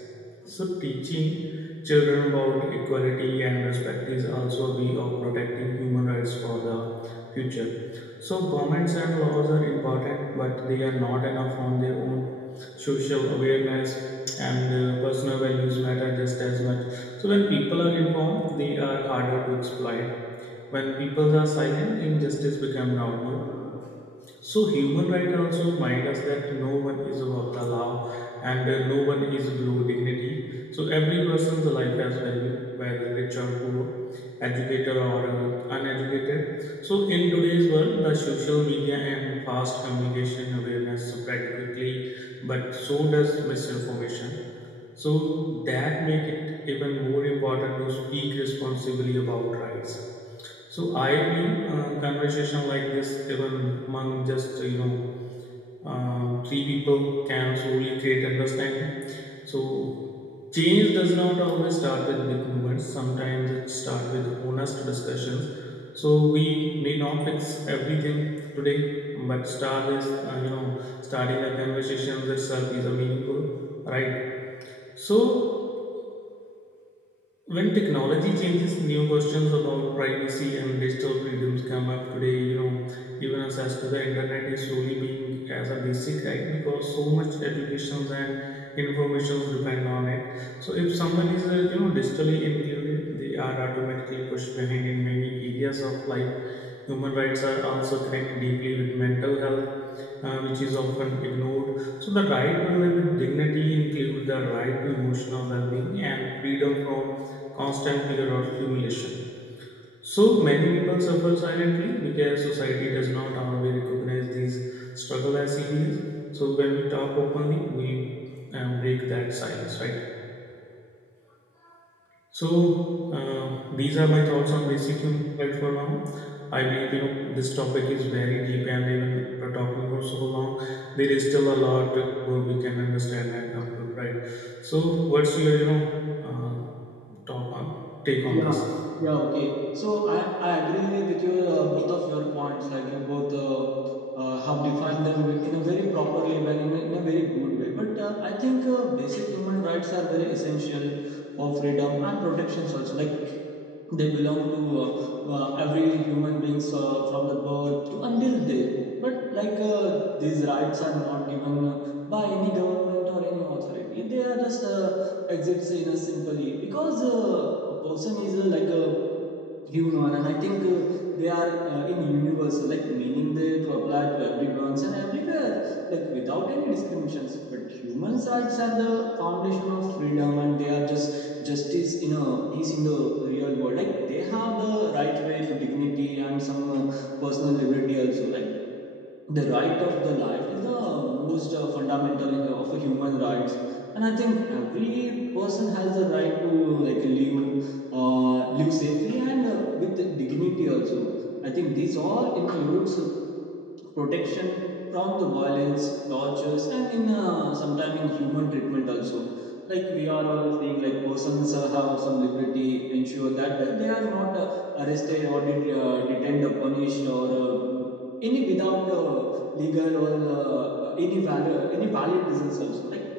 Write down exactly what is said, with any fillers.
So teaching children about equality and respect is also a way of protecting human rights for the future. So governments and laws are important, but they are not enough on their own. Social awareness and uh, personal values matter just as much. So when people are informed, they are harder to exploit. When people are silent, injustice becomes normal. So human right also remind us that no one is above the law and uh, no one is below dignity. So every person's life has value, whether rich or poor, educated or uh, uneducated. So in today's world, the social media and fast communication awareness spread quickly, but so does misinformation. So that make it even more important to speak responsibly about rights. So I believe uh, conversation like this, even among just you know uh, three people, can slowly create understanding. So change does not always start with big movements. Sometimes it starts with honest discussions. So we may not fix everything today, but start this, uh, you know, starting the conversations itself is a meaningful, right? So when technology changes, new questions about privacy and digital freedoms come up today. You know, even access to the internet is slowly being as a basic right because so much education and information depend on it. So if someone is uh, you know digitally included, they are automatically pushed behind in many areas of life. Human rights are also connected deeply with mental health, uh, which is often ignored. So the right to live with dignity includes the right to emotional well-being and freedom from constant fear or humiliation. So many people suffer silently because society does not always recognize these struggle as serious. So when we talk openly, we um, break that silence, right? So uh, these are my thoughts on basic human rights for now. I believe you know this topic is very deep, and even after talking for so long, there is still a lot more we can understand and conclude, right? So what's your you know uh, talk on take on Yeah, this? yeah, okay. So I I agree with you uh, both of your points. Like you both uh, uh, have defined them wi- in a very properly way, in a, in a very good way. But uh, I think uh, basic human rights are very essential for freedom and protections also. Like they belong to uh, uh, every human beings uh, from the birth to until death. But like uh, these rights are not given uh, by any government or any authority. They are just uh, exits in a simply because uh, a person is uh, like a human, and I think uh, they are uh, in universal, like meaning they to apply to everyone's and everywhere, like without any discriminations. But humans rights are the foundation of freedom, and they are just justice in a peace in the real world. Like they have the right way to dignity and some uh, personal liberty also. Like the right of the life is the most uh, fundamental uh, of a human rights. And I think every person has the right to like live uh, live safely and uh, with dignity also. I think this all includes uh, protection from the violence, tortures, and in uh, sometime in human treatment also. Like we are all seeing, like persons uh, have some liberty, ensure that uh, they are not uh, arrested or det- uh, detained or punished or uh, any without uh, legal or uh, any value, any valid reasons also. Like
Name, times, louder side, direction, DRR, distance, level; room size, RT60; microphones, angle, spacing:
voice 1, 0.4-12.2 12.6-13.9 14.4-20.1 20.4-23.9 24.4-44.4 45.0-46.4 46.7-50.0 50.4-55.0 55.8-59.9 60.5-68.3 68.5-68.8 69.1-73.5 73.8-74.2 75.0-75.7 77.5-99.6 99.9-109.2 109.6-109.7 110.0-116.0 116.3-118.1 118.5-120.0 121.6-121.8 122.3-135.9 136.2-136.6 137.1-137.7 138.0-138.6, equal, 15° left, -4 dB, 1.1 m, -26 dB
voice 2, 138.3-138.6 139.0-143.7 144.1-153.1 153.9-158.7 159.0-161.8 162.1-164.9 165.3-167.5 167.8-168.9 169.6-170.8 171.1-188.5 189.3-193.5 193.9-201.1 201.4-203.1 204.0-204.6 204.9-209.2 209.7-214.5 214.7-217.9 218.2-219.2 219.5-223.0, equal, 40° right, -4 dB, 1.7 m, -26 dB
17.0 x 8.1 x 2.8 m, 2.6 s
head